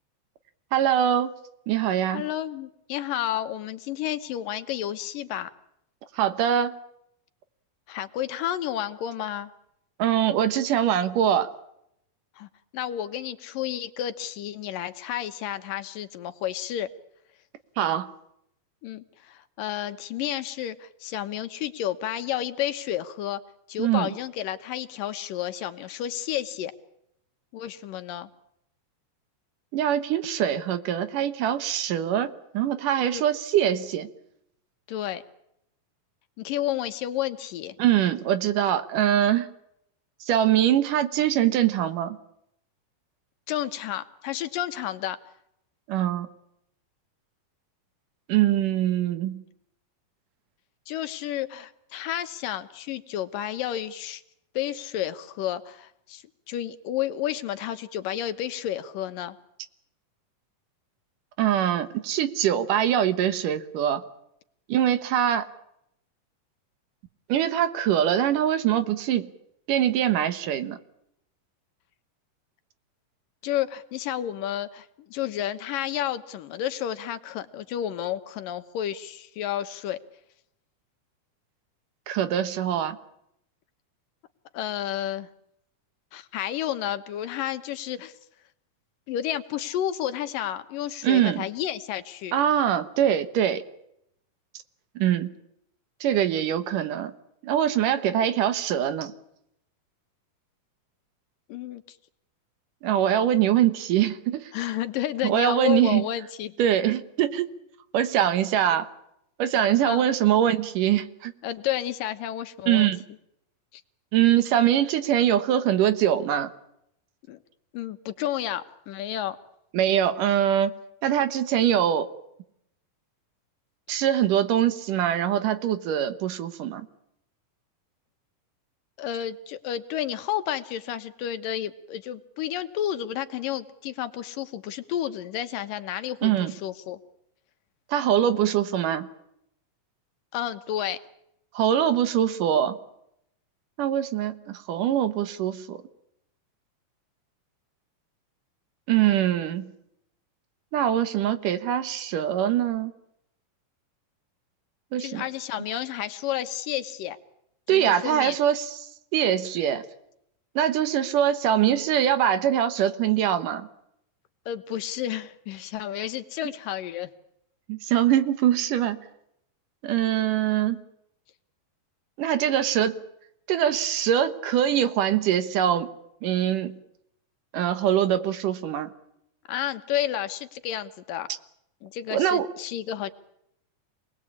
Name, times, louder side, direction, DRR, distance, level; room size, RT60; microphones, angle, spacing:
voice 1, 0.7-1.3 1.7-2.2 6.1-6.7 10.0-11.5 17.8-18.1 23.8-24.1 29.7-34.1 37.8-39.5 40.3-42.2 45.9-46.3 48.3-49.4 61.4-64.0 64.7-65.5 67.3-69.3 69.7-70.8 82.1-83.0 91.0-91.4 92.3-93.6 95.0-95.4 96.0-97.1 97.4-99.1 102.8-104.5 105.2-106.0 106.6-107.5 107.9-108.9 109.4-111.3 112.7-113.0 114.1-116.5 119.7-120.7 121.0-122.1 123.9-126.9 136.2-136.5 137.9-139.1 141.5-142.8 143.8-145.8 148.9-149.7 150.7-152.9 154.9-155.2 157.7-158.7 159.1-159.8 160.6-163.7 167.7-169.0 169.8-170.8 172.2-172.9 173.5-175.9 176.2-176.8 177.5-178.9 182.1-182.5, right 10 dB, 75° right, 12 dB, 2.8 m, -23 dB
voice 2, 2.1-5.5 7.9-9.5 12.4-16.9 18.8-23.4 23.7-26.7 27.5-28.3 33.1-33.2 34.9-35.2 36.4-37.8 43.5-45.2 50.9-54.2 54.5-59.4 73.4-80.0 84.5-85.3 86.1-88.1 89.1-92.3 101.5-102.0 104.5-106.6 109.8-110.1 111.4-112.9 113.7-113.8 117.3-117.4 117.7-119.4 129.0-137.0 140.3-141.0 155.0-157.2 157.7-158.4 164.5-167.1 179.5-181.3 181.8-183.1, left 11 dB, 80° left, 10 dB, 2.8 m, -31 dB
27.5 x 20.0 x 8.6 m, 0.79 s
omnidirectional pair, 3.9 m